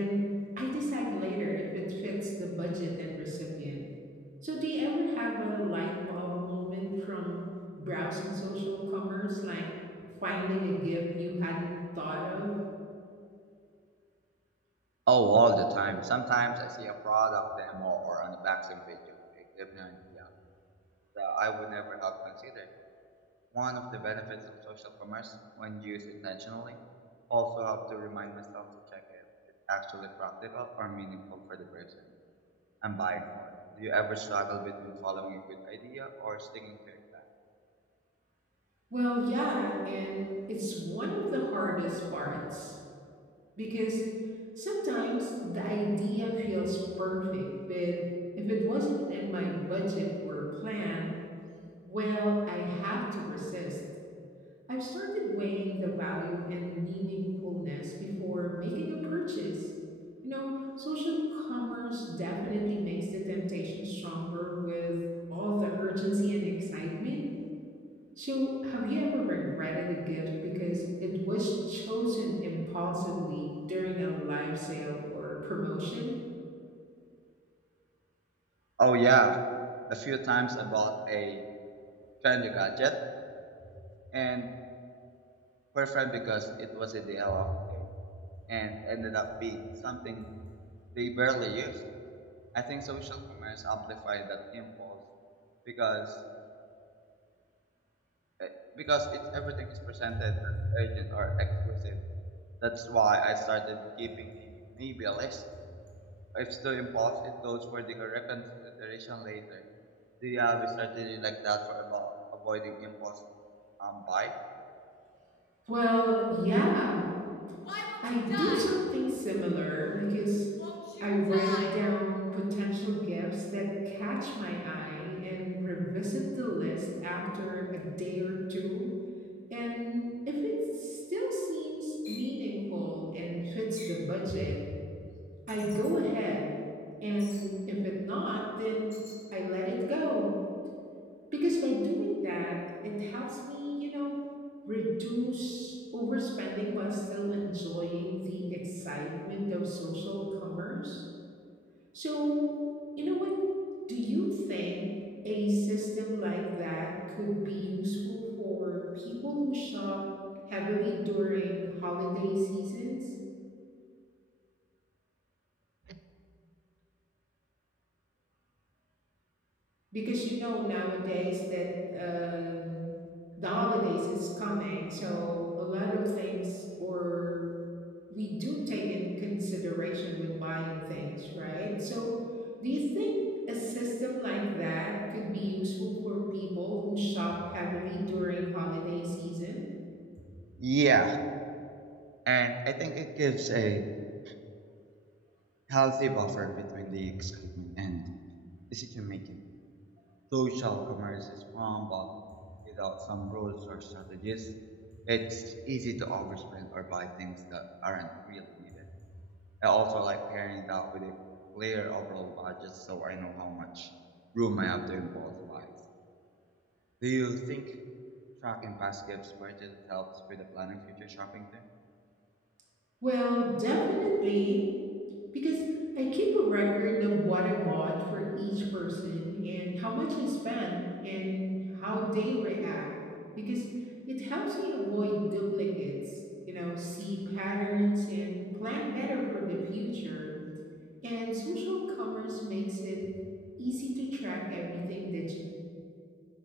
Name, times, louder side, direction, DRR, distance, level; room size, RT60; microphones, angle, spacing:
voice 1, 0.0-3.9 4.4-7.4 7.8-9.7 10.2-11.7 11.9-12.6 38.9-42.8 43.6-44.0 44.6-48.0 48.4-51.1 51.9-53.8 54.7-59.7 60.2-60.5 60.8-65.0 65.3-67.3 68.2-76.2 87.3-87.4 100.1-100.6 115.7-117.1 118.0-120.5 121.0-128.9 129.5-134.6 135.5-136.5 137.0-139.0 139.3-140.3 141.3-144.2 144.7-151.0 151.9-152.5 153.0-153.4 153.9-154.9 155.2-160.0 160.5-163.0 169.9-172.9 173.4-177.5 178.1-182.1 182.6-183.2 183.5-189.6 223.0-224.6 225.3-225.6 225.9-232.9 233.4-233.6 234.1-235.9 236.5-240.3 241.0-243.0 243.6-245.4, equal, 45° right, -2 dB, 1.3 m, -32 dB
voice 2, 15.1-19.0 19.4-20.3 21.2-22.7 23.5-24.4 24.7-26.8 27.3-28.6 28.9-29.2 29.7-31.9 32.8-33.5 33.8-35.4 35.6-37.2 78.8-79.4 79.9-81.4 82.2-82.9 84.1-84.5 85.7-87.9 88.5-90.2 90.9-91.8 92.5-95.0 95.7-96.2 98.4-98.5 98.8-101.3 101.6-102.0 102.6-105.4 106.3-107.2 107.4-109.6 110.2-112.1 112.4-113.1 113.8-114.3 190.6-191.2 192.3-193.9 194.3-194.4 195.7-197.3 197.6-198.0 198.7-199.4 200.3-202.1 202.7-204.5 205.1-208.8 209.6-211.1 211.5-213.9 214.3-215.7 217.0-217.6 218.4-221.6, right 4 dB, 65° right, 10 dB, 0.4 m, -32 dB
Yell, 117.6-118.7 119.7-120.1 120.5-121.7, left 3 dB, 55° left, 0.8 m, -38 dB
sound 1, 132.0-132.3 133.8-134.1 135.5-135.9 137.2-137.5 138.9-139.2, left 3 dB, 15° left, 1.4 m, -48 dB
9.9 x 3.3 x 5.1 m, 2.4 s
head